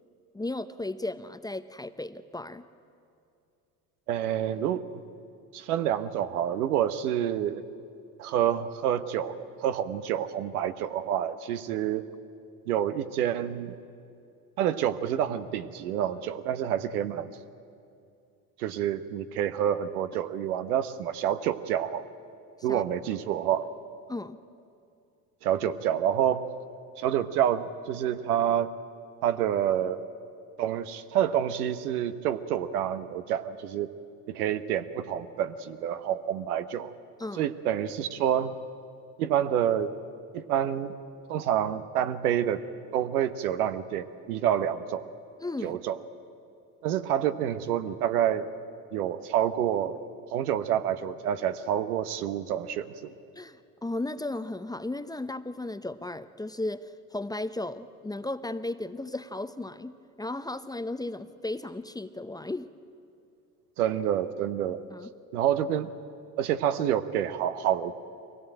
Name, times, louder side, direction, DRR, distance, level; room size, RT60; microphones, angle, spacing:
voice 1, 0.3-2.6 22.7-22.8 24.1-24.4 37.2-37.5 45.4-45.8 53.4-62.7 64.9-65.1, left 2 dB, 10° left, 11 dB, 0.7 m, -35 dB
voice 2, 4.1-4.8 5.5-7.6 8.2-12.0 12.7-13.8 14.6-17.3 18.6-22.0 22.6-23.7 25.4-26.5 27.0-28.7 29.2-30.0 30.6-33.9 34.3-36.9 37.3-38.5 39.2-39.9 40.3-40.9 41.3-42.6 42.9-45.1 45.6-46.0 46.8-48.5 48.9-50.0 50.3-53.1 63.8-64.8 65.3-65.9 66.4-67.9, right 10 dB, 75° right, 11 dB, 1.1 m, -28 dB
23.5 x 17.0 x 9.0 m, 2.5 s
hypercardioid pair, 70°, 45 cm